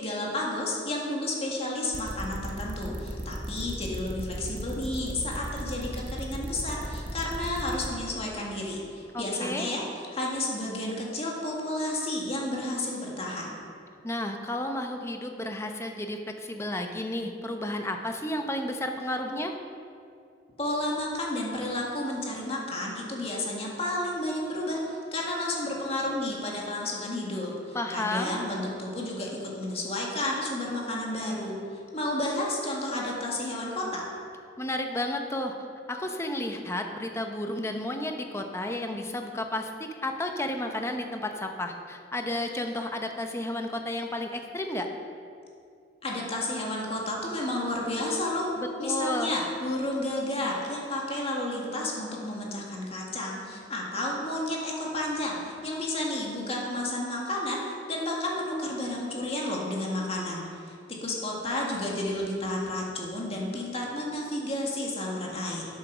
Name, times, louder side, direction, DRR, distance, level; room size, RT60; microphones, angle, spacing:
voice 1, 0.0-9.8 10.1-13.5 20.6-31.6 31.9-34.1 46.0-48.5 48.8-65.6, left 1 dB, 35° left, -2 dB, 1.9 m, -31 dB
sound 1, 1.9-7.9, right 1 dB, 30° right, 0.8 m, -36 dB
voice 2, 9.1-9.7 14.0-19.6 27.7-28.4 34.6-35.5 35.9-44.9 48.6-49.3, left 1 dB, 15° left, 4 dB, 0.7 m, -32 dB
8.2 x 8.0 x 6.2 m, 2.4 s
head